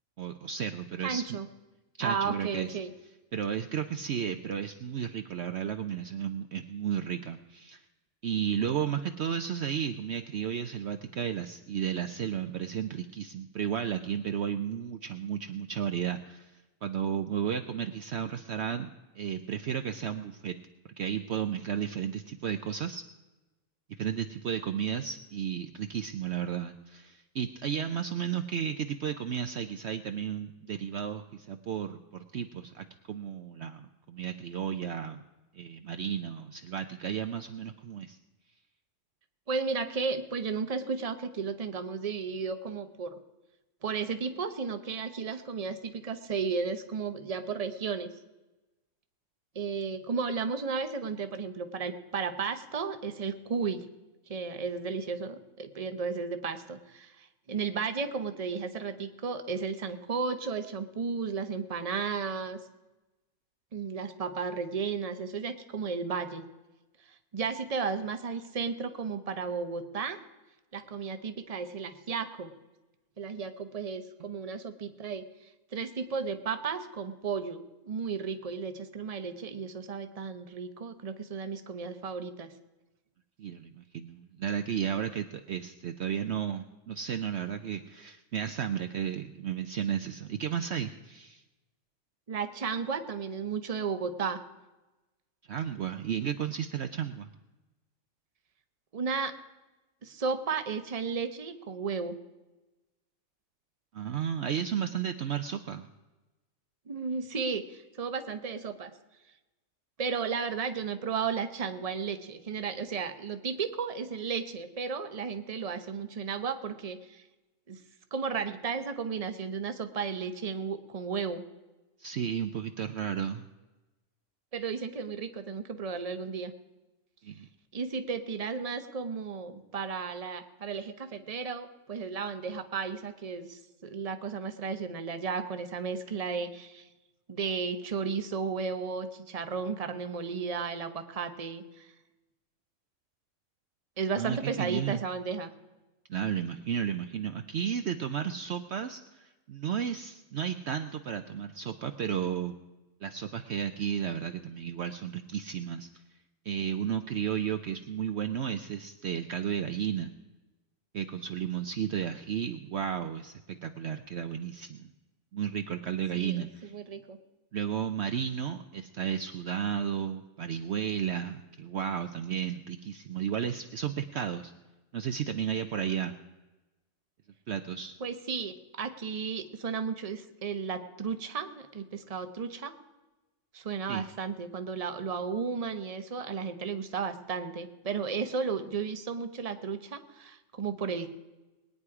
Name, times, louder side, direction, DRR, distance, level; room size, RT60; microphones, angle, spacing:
voice 1, 0.2-1.4 2.0-2.8 3.3-7.8 8.2-16.5 16.8-18.9 19.2-20.5 21.0-23.0 23.9-35.2 35.5-38.2 83.4-91.4 95.5-97.3 103.9-105.9 122.0-123.5 127.2-127.5 144.2-145.0 146.1-152.5 153.0-155.9 156.4-160.1 160.9-164.9 165.3-166.7 167.5-174.5 174.9-176.1 177.5-177.9 183.9-184.1, right 8 dB, 60° right, 8 dB, 0.8 m, -33 dB
voice 2, 1.0-1.5 2.0-2.9 39.5-43.1 43.8-48.1 49.5-53.8 54.3-62.6 63.7-66.4 67.3-70.2 70.7-72.5 73.2-75.2 75.7-77.6 77.8-82.5 92.3-94.4 98.9-99.3 100.0-102.1 106.9-108.9 110.0-117.2 117.7-117.8 118.1-121.4 124.5-126.5 127.7-136.9 137.3-141.9 144.0-145.5 166.1-167.2 178.0-182.7 183.5-191.1, right 5 dB, 30° right, 8 dB, 0.9 m, -34 dB
21.0 x 9.5 x 4.8 m, 1.1 s
omnidirectional pair, 1.4 m